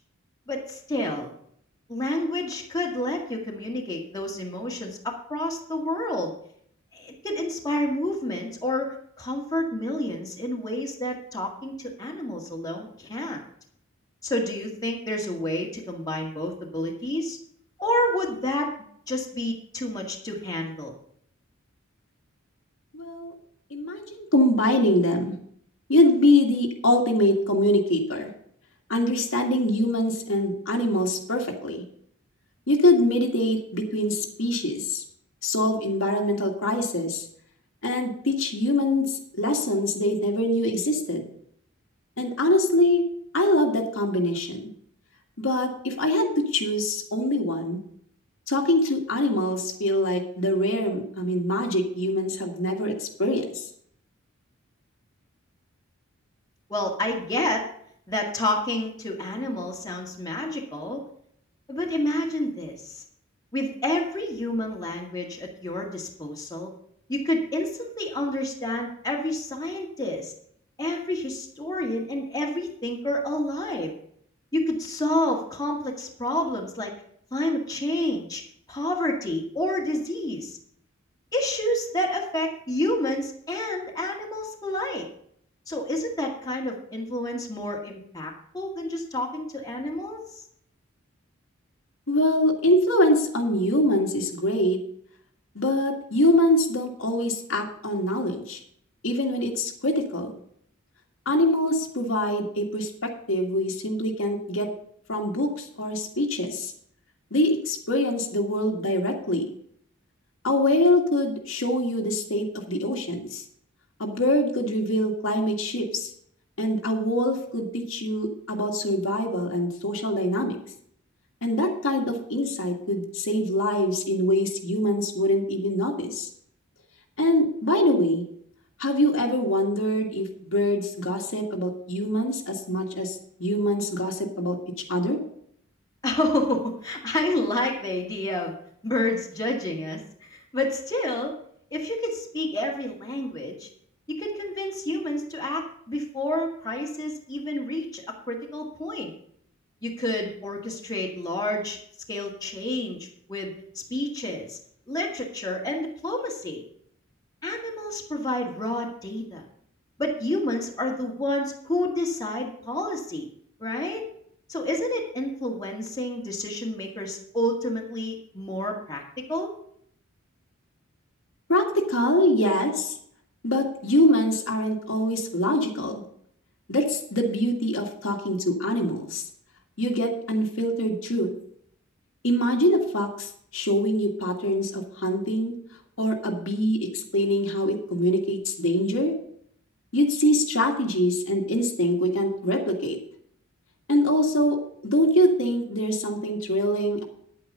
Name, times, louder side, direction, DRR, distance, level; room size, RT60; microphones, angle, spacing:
voice 1, 0.5-1.3 1.9-6.3 6.9-13.4 14.2-17.4 17.8-18.7 19.1-20.9 56.7-57.7 58.1-61.0 61.7-63.0 63.5-66.7 67.1-70.3 70.8-73.9 74.5-76.9 77.3-78.4 78.7-80.6 81.3-85.1 85.7-90.2 136.0-138.5 138.8-141.3 141.7-143.7 144.2-149.1 149.8-151.8 152.1-153.0 153.3-153.5 153.9-154.6 154.9-156.6 157.4-159.4 160.0-163.3 163.6-164.1 164.5-169.5, left 1 dB, 20° left, -1 dB, 1.9 m, -29 dB
voice 2, 22.9-23.3 23.7-25.4 25.9-28.3 28.9-31.8 32.7-35.0 35.4-37.3 37.8-41.2 42.2-43.0 43.3-44.7 45.4-47.8 48.5-53.7 92.1-94.8 95.6-98.6 99.0-100.3 101.3-104.7 105.1-106.7 107.3-109.4 110.4-113.4 114.0-116.1 116.6-120.6 121.4-126.3 127.2-128.2 128.8-134.6 134.9-135.2 171.5-172.9 173.4-176.0 176.7-179.2 179.8-181.3 182.2-185.5 186.0-189.1 189.9-193.0 193.9-197.0, left 1 dB, 75° left, 1 dB, 2.0 m, -24 dB
10.5 x 8.9 x 5.5 m, 0.66 s
head